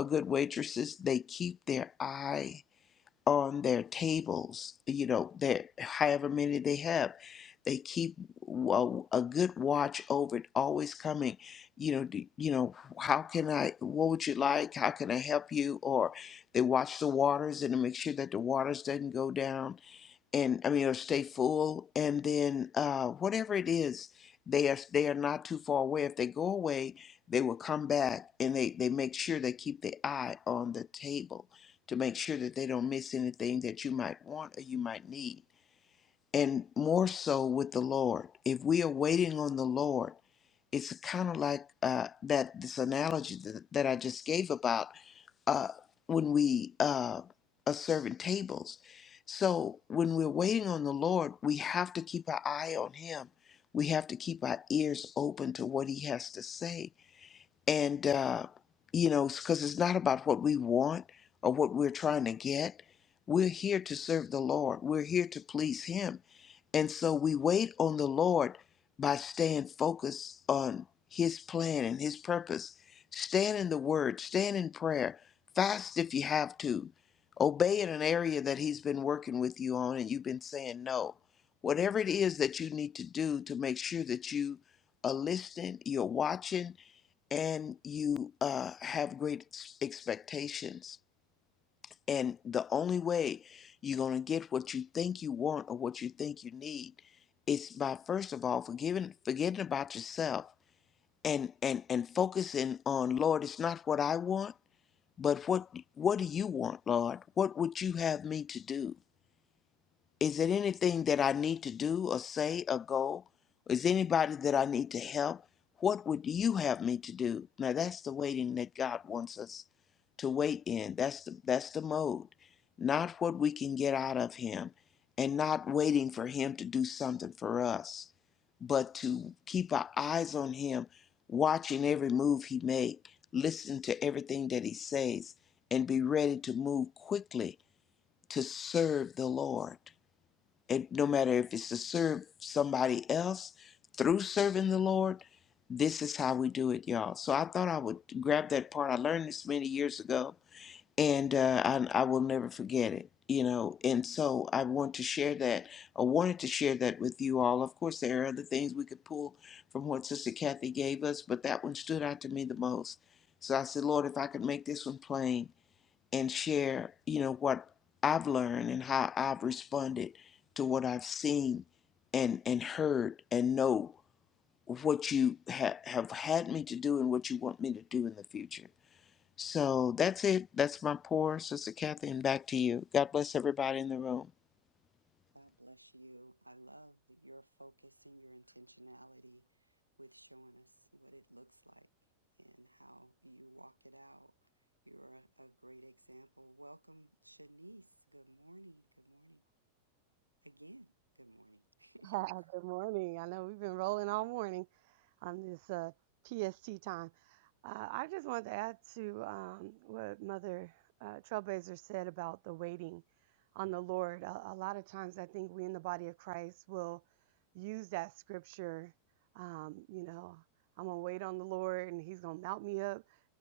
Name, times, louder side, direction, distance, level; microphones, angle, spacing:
voice 1, 0.0-2.6 3.3-35.4 36.3-40.2 40.7-45.1 45.5-47.3 47.7-53.3 53.7-56.9 57.2-57.4 57.7-58.5 58.9-61.0 61.4-62.8 63.3-68.6 69.0-70.9 71.1-72.7 73.1-75.2 75.6-76.9 77.4-81.1 81.6-84.6 85.0-86.8 87.3-91.0 92.1-96.9 97.5-100.5 101.2-104.5 105.2-109.0 110.2-113.2 113.7-115.4 115.8-119.6 120.2-122.3 122.8-124.7 125.2-128.1 128.6-130.9 131.3-133.0 133.3-135.3 135.7-137.6 138.3-139.8 140.7-143.7 144.0-145.3 145.7-163.0 163.4-165.5 166.1-167.7 168.0-170.3 170.6-171.6 172.1-173.9 174.7-178.7 179.4-184.3, left 8 dB, 20° left, 0.4 m, -32 dB
voice 2, 185.3-189.7 190.0-191.9 192.4-194.3 194.8-199.4 200.4-202.3, right 1 dB, 85° right, 2.6 m, -56 dB
voice 3, 202.0-204.7 205.2-205.9 206.2-213.0 213.5-217.0 217.5-218.9 219.3-220.4 220.8-223.0, right 24 dB, 50° right, 0.8 m, -40 dB
figure-of-eight pair, 90°, 0 cm